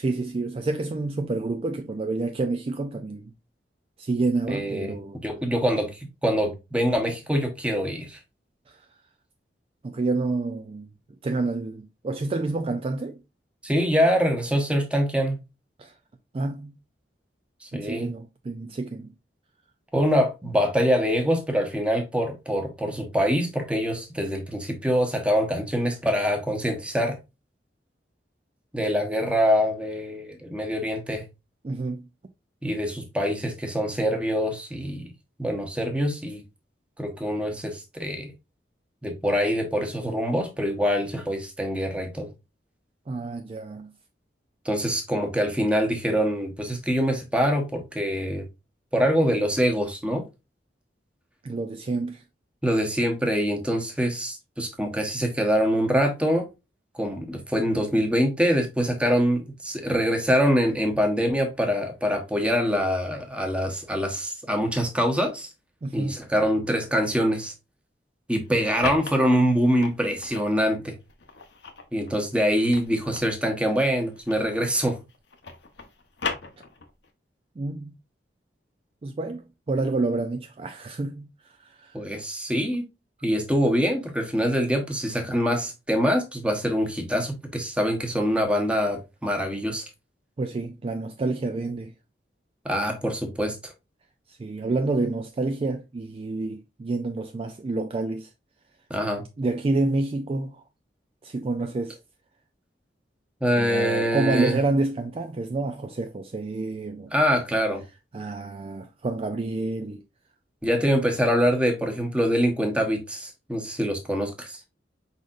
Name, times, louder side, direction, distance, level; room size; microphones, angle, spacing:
voice 1, 0.0-3.3 4.0-5.2 8.7-8.8 9.8-10.9 11.2-13.2 15.8-15.9 16.3-16.8 17.7-19.1 31.6-32.1 43.1-43.9 51.4-52.2 65.8-66.1 77.6-77.9 79.0-82.0 90.4-91.9 94.3-98.3 99.4-100.6 101.2-102.0 103.5-107.1 108.1-110.0, right 3 dB, 35° right, 0.3 m, -28 dB
voice 2, 4.5-4.9 5.2-8.2 13.6-15.4 17.6-18.1 19.9-27.2 28.7-31.2 32.6-35.1 35.4-36.4 37.0-38.3 39.0-42.3 44.6-48.4 48.9-50.2 52.6-56.5 56.9-65.5 65.9-67.5 68.3-71.0 71.9-75.0 81.9-82.8 83.2-89.8 92.6-93.7 98.9-99.2 103.4-104.6 107.1-107.8 110.6-114.6, equal, 5° right, 1.0 m, -24 dB
sound 1, 68.4-70.5 71.1-74.8 75.1-77.1, left 4 dB, 80° left, 0.9 m, -37 dB
4.9 x 4.0 x 2.4 m
head